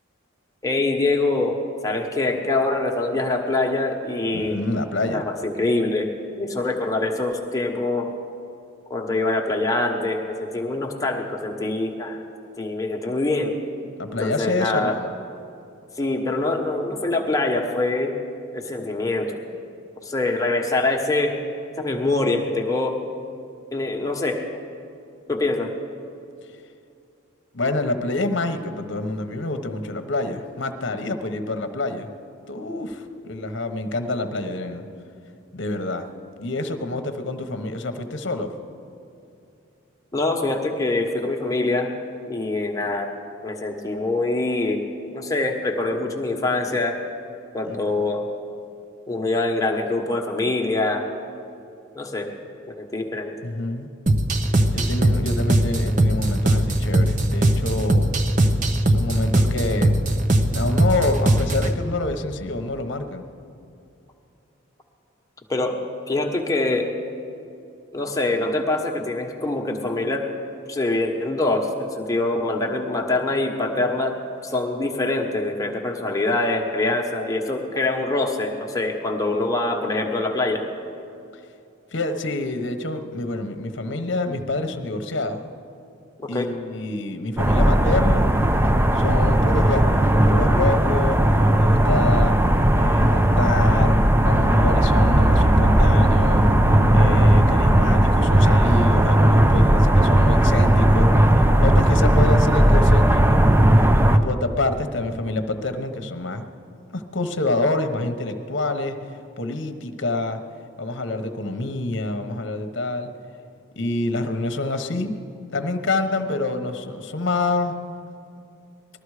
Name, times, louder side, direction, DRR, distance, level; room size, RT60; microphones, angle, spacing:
voice 1, 0.6-1.5 1.8-4.6 5.1-8.1 8.9-12.2 12.6-13.5 13.8-13.9 14.2-15.0 16.0-18.1 18.5-19.3 20.0-21.3 21.8-23.0 23.7-24.4 25.3-25.7 40.1-41.9 42.2-43.1 43.4-44.8 45.1-47.0 47.5-48.2 49.1-51.0 51.9-52.3 52.7-53.3 65.5-65.8 66.1-66.9 67.9-70.3 70.7-80.6 86.2-86.5, left 2 dB, 15° left, 1 dB, 1.2 m, -24 dB
voice 2, 4.3-5.2 14.0-15.1 27.5-32.1 32.5-34.8 35.5-36.1 36.4-38.5 47.6-47.8 53.4-53.9 54.7-58.1 58.8-60.0 60.5-63.2 81.9-85.5 86.3-88.3 88.9-91.2 91.6-92.4 92.7-94.0 94.2-96.5 96.9-101.1 101.6-103.4 104.1-106.4 106.9-109.0 109.4-110.4 110.8-113.1 113.8-115.1 115.5-117.7, left 2 dB, 60° left, 8 dB, 1.0 m, -27 dB
sound 1, 54.1-61.7, right 1 dB, 35° right, 0.7 m, -20 dB
sound 2, 87.4-104.2, right 1 dB, 10° right, 0.4 m, -16 dB
19.5 x 13.5 x 4.9 m, 2.6 s
head